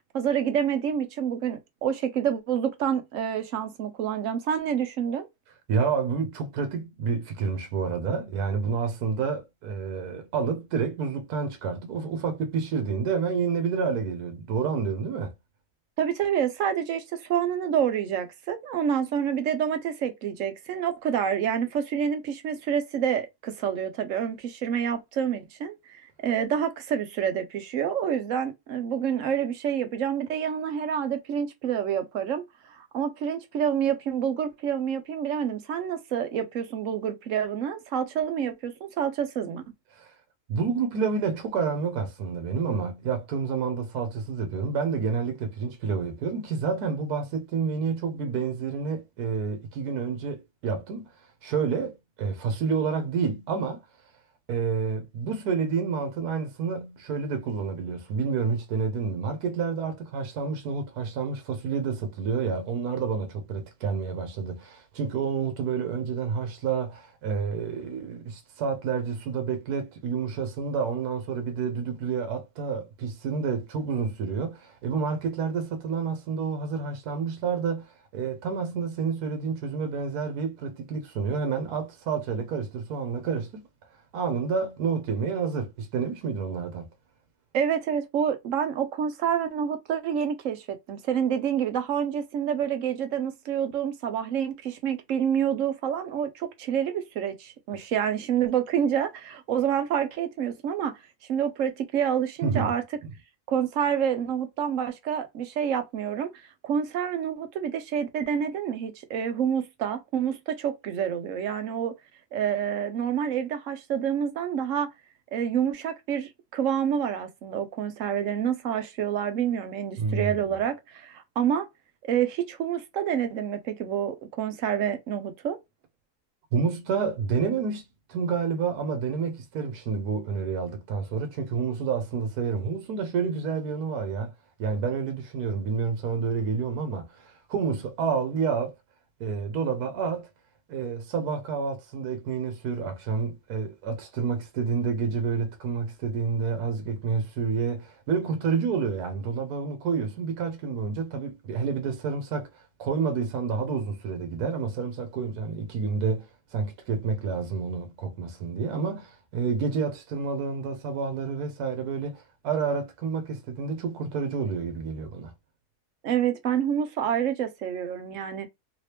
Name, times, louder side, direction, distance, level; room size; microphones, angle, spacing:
voice 1, 0.1-5.3 16.0-32.4 32.7-39.6 87.5-101.0 101.3-102.8 103.5-106.3 106.6-111.9 112.3-114.9 115.3-121.7 122.0-125.6 166.0-168.5, right 8 dB, 65° right, 0.9 m, -28 dB
voice 2, 5.7-15.3 39.9-40.1 40.5-51.1 51.4-53.8 54.5-83.7 84.1-86.9 102.4-102.7 120.0-120.3 126.5-127.8 128.1-134.3 134.6-138.7 139.2-140.3 140.7-156.3 156.5-165.3, right 5 dB, 85° right, 1.2 m, -29 dB
2.9 x 2.8 x 3.2 m
omnidirectional pair, 1.6 m